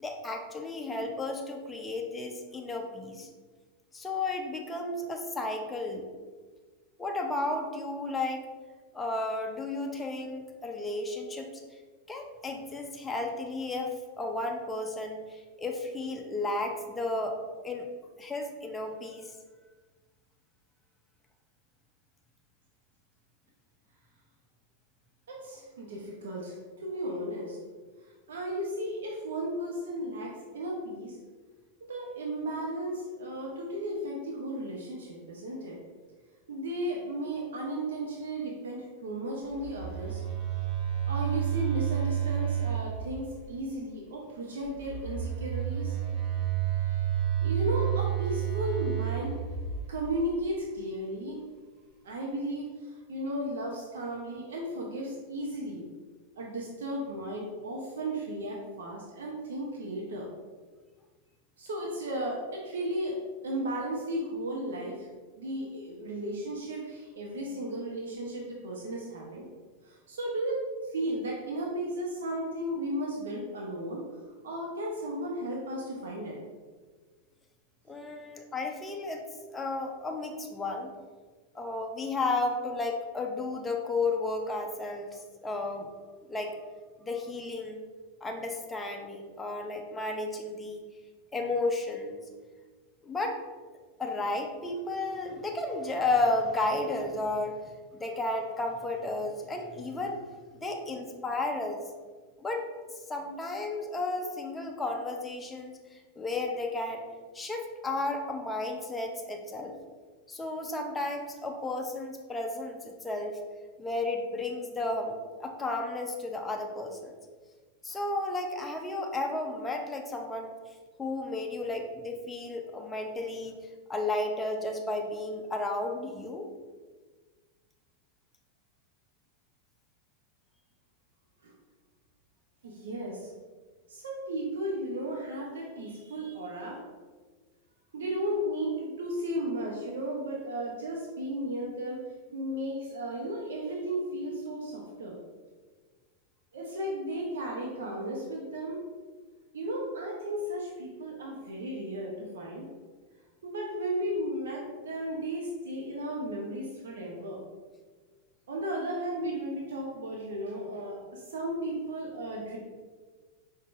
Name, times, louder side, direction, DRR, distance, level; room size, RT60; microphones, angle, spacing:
voice 1, 0.0-3.3 3.9-6.1 7.0-8.5 8.9-11.6 12.1-17.4 17.6-17.9 18.2-19.4 77.9-79.2 79.5-80.9 81.5-85.9 86.3-86.6 87.0-87.8 88.2-90.8 91.3-92.2 93.0-93.4 94.0-97.6 97.9-100.2 100.6-101.8 102.4-102.7 103.1-107.0 107.3-109.7 110.3-113.4 113.8-117.1 117.8-120.5 121.0-123.5 123.9-126.5, left 2 dB, 15° left, 2 dB, 0.7 m, -33 dB
voice 2, 25.3-27.6 28.3-31.2 31.8-35.8 36.5-40.2 41.1-46.0 47.4-49.4 49.9-51.4 52.0-55.9 56.4-60.3 61.6-63.2 63.4-65.1 65.4-69.5 69.8-70.6 70.9-76.4 131.4-131.5 132.6-133.3 133.9-136.8 137.9-142.0 142.3-145.2 146.5-148.8 149.5-152.7 153.4-157.4 158.5-162.6, right 1 dB, 85° right, -2 dB, 0.8 m, -35 dB
Telephone, 39.4-43.5 44.6-50.3, right 10 dB, 40° right, 0.9 m, -31 dB
5.4 x 3.8 x 2.5 m, 1.4 s
hypercardioid pair, 110°, 0 cm